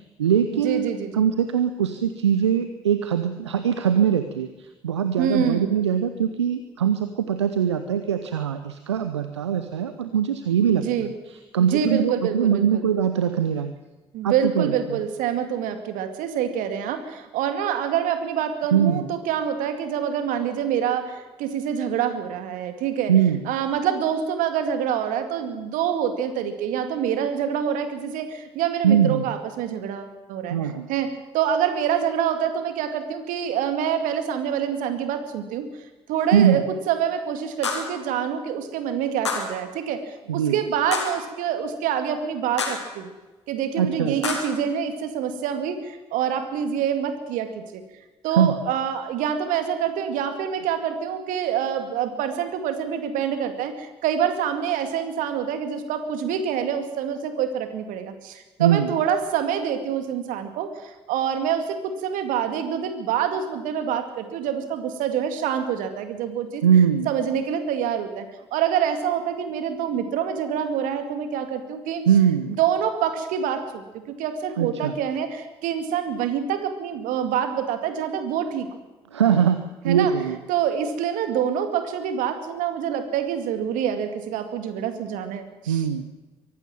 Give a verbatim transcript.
लेकिन जी, जी, जी, जी। कम से कम उससे चीज़ें एक हद हाँ, एक हद में रहती है। बहुत ज़्यादा बढ़ हुँ। नहीं जाएगा क्योंकि हम सबको पता चल जाता है कि अच्छा हाँ, इसका बर्ताव ऐसा है और मुझे सही भी जी। लगता है। कम से जी, कम वो बिल्कुल, अपने बिल्कुल, मन में बिल्कुल। कोई बात रख नहीं रहा है। आपको क्या बिल्कुल, लगता है? बिल्कुल, सहमत हूँ मैं आपकी बात से, सही कह रहे हैं आप। और ना अगर मैं अपनी बात करूँ तो हुँ, क्या होता है कि जब अगर मान लीजिए मेरा किसी से झगड़ा हो रहा है, ठीक है? हुँ, अ, मतलब दोस्तों में अगर झगड़ा हो रहा है तो दो होते हैं तरीके, या तो मेरा झगड़ा हो रहा है किसी से या मेरे हुँ, मित्रों का आपस में झगड़ा हो रहा है, हाँ, हाँ। हैं? तो अगर मेरा झगड़ा होता है तो मैं क्या करती हूँ कि अ, मैं पहले सामने वाले इंसान की बात सुनती हूँ। हुँ, थोड़े कुछ समय मैं कोशिश करती हूँ कि जानूँ कि उसके मन में क्या चल रहा है, ठीक है? जी। उसके बाद मैं उसके उसके आगे अपनी बात रखती हूँ। कि देखिए मुझे अच्छा। ये-ये चीज़ें हैं, इससे समस्या हुई और आप प्लीज़ ये मत किया कीजिए। तो हाँ, हाँ। अ, या तो मैं ऐसा करती हूँ या फिर मैं क्या करती हूँ कि अ, ब पर्सन टू पर्सन पे डिपेंड करता है। कई बार सामने ऐसा इंसान होता है कि जिसको आप कुछ भी कह लें, उस समय उसे कोई फ़र्क नहीं पड़ेगा। तो मैं हुँ, थोड़ा समय देती हूँ उस इंसान को और मैं उससे कुछ समय बाद एक दो दिन बाद उस मुद्दे में बात करती हूँ, जब उसका गुस्सा जो है शांत हो जाता है, कि जब वो चीज़ हुँ, समझने के लिए तैयार होता है। और अगर ऐसा होता है कि मेरे दो मित्रों में झगड़ा हो रहा है, तो मैं क्या करती हूँ कि हुँ, दोनों पक्ष की बात सुनती हूँ, क्योंकि अक्सर होता अच्छा। क्या है कि इंसान वहीं तक अपनी अ, बात बताता है जहाँ तक वो ठीक हो, हाँ, हाँ, हाँ, है ये ना? तो है। तो इसलिए ना दोनों पक्षों की बात सुनना मुझे लगता है कि ज़रूरी है अगर किसी का आपको झगड़ा सुलझाना है। हुँ।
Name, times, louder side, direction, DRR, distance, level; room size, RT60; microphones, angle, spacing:
voice 1, 0.0-13.7 14.2-15.0 18.7-19.1 23.1-23.4 28.8-29.3 30.5-30.9 36.3-36.6 40.3-40.6 43.8-44.2 48.3-48.6 58.6-58.9 66.6-67.1 72.1-72.6 74.6-74.9 79.1-80.4 85.7-86.1, right 8 dB, 85° right, 10 dB, 0.8 m, -22 dB
voice 2, 0.5-1.2 5.2-5.7 10.7-11.1 11.6-12.8 14.1-23.1 23.5-35.7 36.1-40.0 40.3-43.1 43.5-47.8 48.2-66.6 67.1-68.3 68.5-72.0 72.5-73.8 74.2-78.7 79.8-80.1 80.5-85.8, right 8 dB, 70° right, 8 dB, 2.3 m, -26 dB
sound 1, 36.2-36.3 37.6-38.0 39.2-39.6 40.9-41.3 42.6-42.9 44.2-44.6, left 4 dB, 90° left, 1.9 m, -29 dB
23.5 x 12.5 x 9.0 m, 1.2 s
figure-of-eight pair, 40°, 14 cm